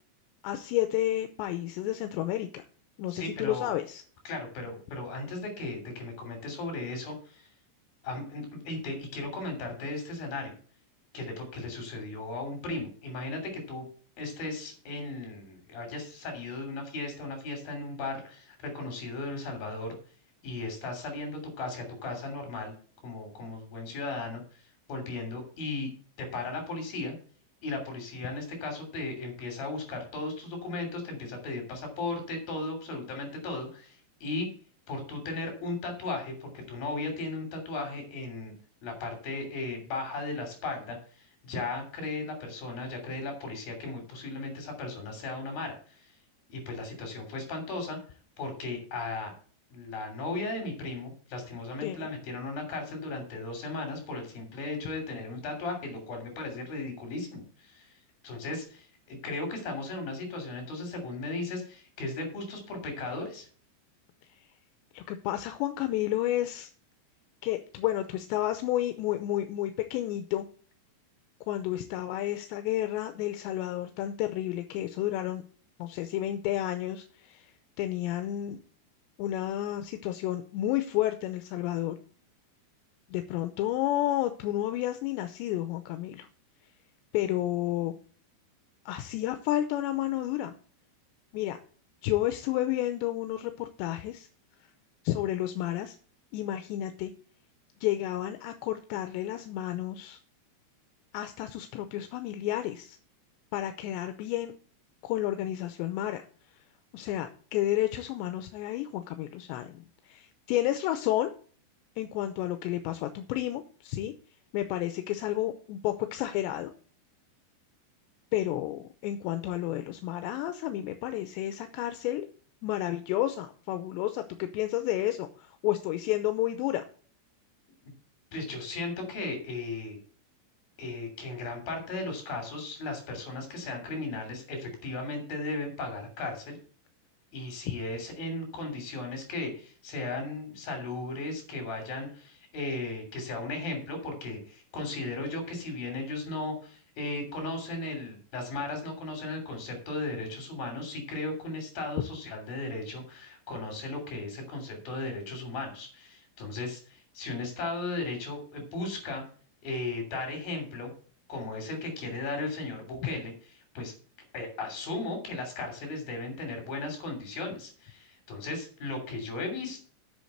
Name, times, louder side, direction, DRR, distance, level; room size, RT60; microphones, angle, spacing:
voice 1, 0.4-2.6 3.0-4.0 51.8-52.1 64.9-66.7 67.4-70.5 71.5-75.4 75.8-77.5 77.8-78.6 79.2-82.0 83.1-86.3 87.1-87.9 88.9-90.6 91.3-91.6 92.0-94.3 95.0-96.0 96.3-97.1 97.8-100.2 101.1-103.0 103.5-104.5 105.0-106.2 106.9-111.3 112.0-114.1 114.5-116.7 118.3-122.3 122.6-126.8 137.7-137.8, left 14 dB, 80° left, 8 dB, 2.8 m, -31 dB
voice 2, 3.1-3.7 4.2-7.5 8.0-10.6 11.1-13.9 14.2-19.9 20.4-22.7 23.0-24.6 24.9-25.9 26.2-27.1 27.6-34.5 34.9-38.5 38.8-46.0 46.5-48.0 48.4-49.3 49.7-57.9 58.2-63.5 127.8-127.9 128.3-130.0 130.8-136.6 137.3-159.2 159.6-160.9 161.3-163.9 164.3-169.8, left 2 dB, 55° left, 4 dB, 4.7 m, -36 dB
8.5 x 6.5 x 7.7 m, 0.43 s
omnidirectional pair, 5.2 m